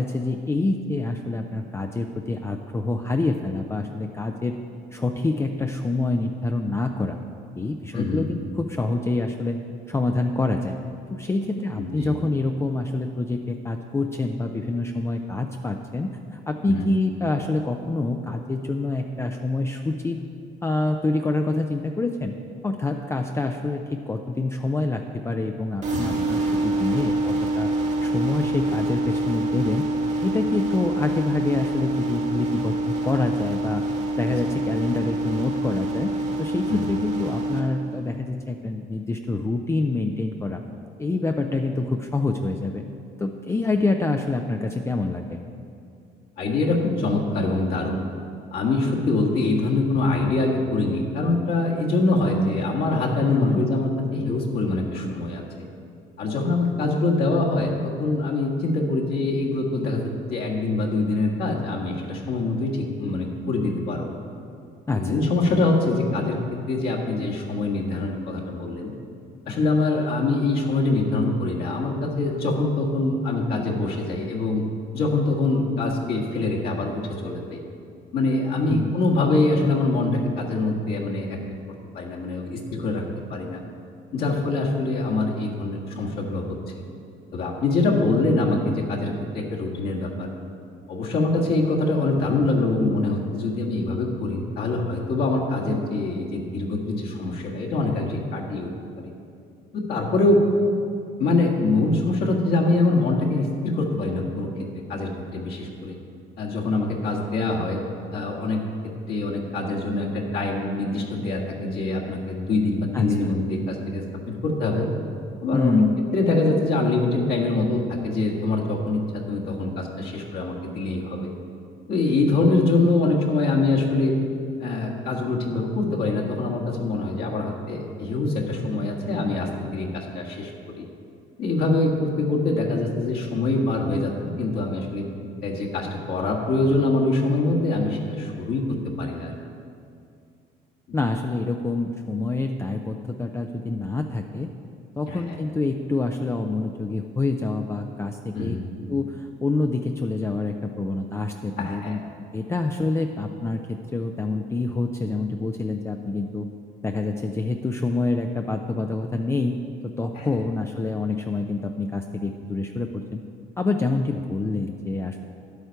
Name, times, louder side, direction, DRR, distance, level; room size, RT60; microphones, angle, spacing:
voice 1, 0.0-4.6 4.9-7.2 7.6-9.6 9.9-10.8 11.1-20.2 20.6-22.4 22.6-27.7 28.0-29.9 30.2-33.8 34.2-36.1 36.4-40.6 41.0-42.8 43.2-45.4 53.3-53.6 64.9-65.1 78.7-78.9 112.9-113.3 115.5-115.9 140.9-144.5 145.0-148.6 148.9-152.0 152.3-156.5 156.8-159.6 159.8-163.2 163.6-165.2, left 3 dB, 15° left, 4 dB, 0.4 m, -26 dB
voice 2, 7.9-8.2 11.8-12.1 16.7-16.9 25.9-26.2 36.7-36.8 46.4-48.0 48.5-55.7 56.2-60.0 60.3-64.1 64.9-66.4 66.7-68.9 69.5-74.6 74.9-77.6 78.1-81.4 81.9-83.0 83.3-83.6 84.1-86.4 86.8-86.9 87.3-90.3 90.9-98.7 99.0-99.1 99.7-100.4 101.2-104.5 104.9-106.0 106.4-107.8 108.1-108.6 109.1-114.9 115.4-115.8 116.1-119.0 119.3-121.3 121.9-124.1 124.6-130.8 131.4-134.1 134.4-135.0 135.4-139.3 145.1-145.2 148.3-148.6 151.6-152.0 160.2-160.3, left 2 dB, 65° left, -3 dB, 1.7 m, -24 dB
sound 1, 25.8-37.6, right 2 dB, 45° right, 1.6 m, -26 dB
10.5 x 8.1 x 4.6 m, 2.4 s
cardioid pair, 110°, 17 cm